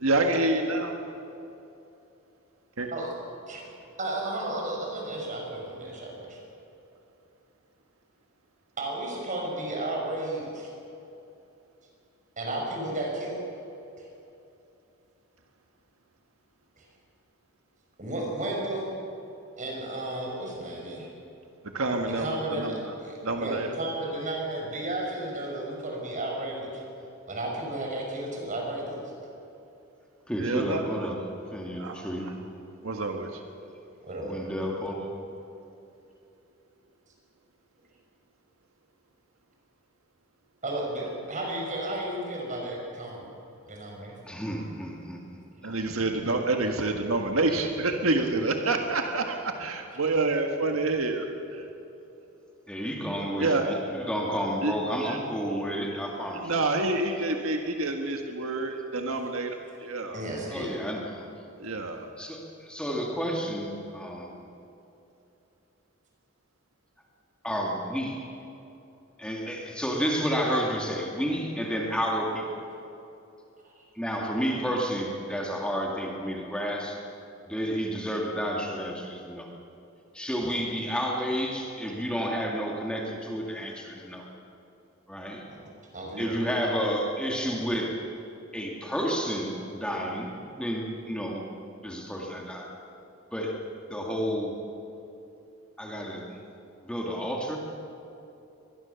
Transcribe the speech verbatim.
Jak yayına che- Ah, no, no, let me ask y'all a question. Let me ask y'all a question. Are we supposed to be outraged and our people got killed? Wen- Wendell and uh, what's his name is the common the dem- common dem- denom- yeah, the denominator. common denominator. Do y'all think that, that we're supposed to be outraged when our people had got killed too? Outrageous. Peace, what Yeah, up? What up? Can you treat what's up with you? What up? Wendell Poland? Hello, do- how do you feel? How do you feel about that common denominator? That nigga said the that nigga said denomination. That nigga said that. Boy, your ass funny as hell. Yeah, you come with Yeah. you gonna call me broke. I'm I'm cool with it. I promise you. Nah, he he just mi- he just missed the word denominator. Yeah, Yes. Oh yeah, I know. yeah. So so the question, um, are we? And, and so this is what I heard you say: we, and then our people. Now, for me personally, that's a hard thing for me to grasp. Did he deserve to die? The short answer is no. Should we be outraged if you don't have no connection to it? The answer is no. Right? Okay. If you have a issue with a person dying, then no, this is a person that died. But the whole, I gotta build an altar.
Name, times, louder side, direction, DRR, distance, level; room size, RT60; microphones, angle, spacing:
voice 1, 0.0-1.0 2.8-2.9 21.6-22.9 23.2-23.7 30.4-31.1 31.8-32.3 32.8-33.4 45.6-51.7 53.4-53.7 54.6-54.7 55.0-55.2 56.4-60.2 61.6-62.3 86.1-86.5, right 2 dB, 80° right, 3 dB, 1.6 m, -28 dB
voice 2, 4.0-6.4 8.8-10.7 12.4-13.4 14.0-14.1 16.8-16.9 18.0-18.9 19.6-21.1 22.1-26.8 27.3-29.0 34.0-34.4 40.6-43.3 43.6-44.2 60.1-60.7 73.6-73.8 80.4-80.6 85.5-86.2, right 1 dB, 40° right, -1 dB, 6.0 m, -33 dB
voice 3, 30.3-31.1 31.5-32.3 34.2-35.1 44.2-45.2 52.7-56.5 60.5-61.3 62.2-64.4 67.4-68.3 69.2-72.5 73.9-77.0 77.5-79.5 80.1-84.3 85.1-85.5 86.2-88.0 88.5-91.5 91.8-92.7 93.3-94.5 95.8-96.4 96.8-97.6, equal, 5° left, -1 dB, 2.5 m, -31 dB
24.0 x 20.5 x 7.0 m, 2.8 s
head